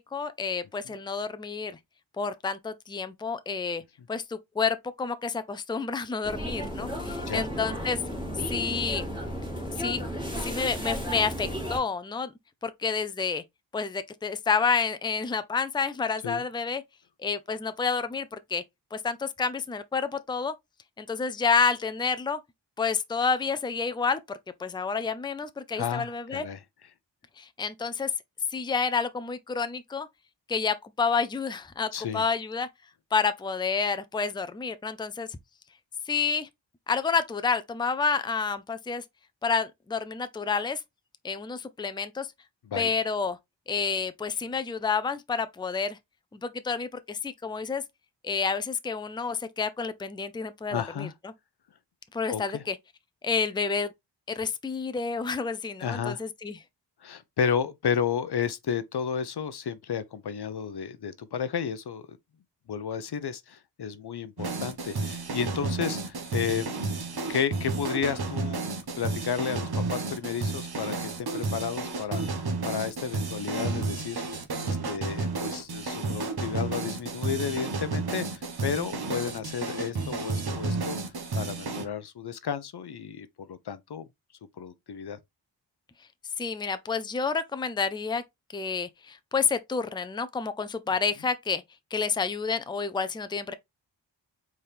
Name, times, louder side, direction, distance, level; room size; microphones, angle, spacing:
voice 1, 0.0-1.8 2.2-3.8 4.1-8.0 8.4-9.1 9.8-10.0 10.4-12.3 12.6-13.4 13.7-16.8 17.2-18.6 18.9-20.5 21.0-22.4 22.8-26.5 27.4-28.1 28.5-30.1 30.5-32.7 33.1-35.4 36.1-36.5 36.9-39.0 39.4-40.8 41.2-42.3 42.8-43.4 43.7-46.0 46.3-47.8 48.2-51.3 52.1-52.8 53.2-53.9 54.3-56.6 86.4-88.2 88.5-91.6 91.9-93.5, left 5 dB, 10° left, 0.5 m, -29 dB
sound 1, 6.2-11.8, equal, 10° right, 2.4 m, -34 dB
voice 2, 25.8-26.6 31.9-32.2 42.6-42.9 50.7-51.1 52.3-52.6 55.8-56.2 57.0-62.2 62.7-66.7 67.3-68.7 69.0-74.2 74.6-81.0 81.4-84.1 84.6-85.2, left 7 dB, 60° left, 0.7 m, -32 dB
sound 2, 64.4-81.8, right 3 dB, 55° right, 1.2 m, -32 dB
4.3 x 3.7 x 3.3 m
wide cardioid pair, 65°, 44 cm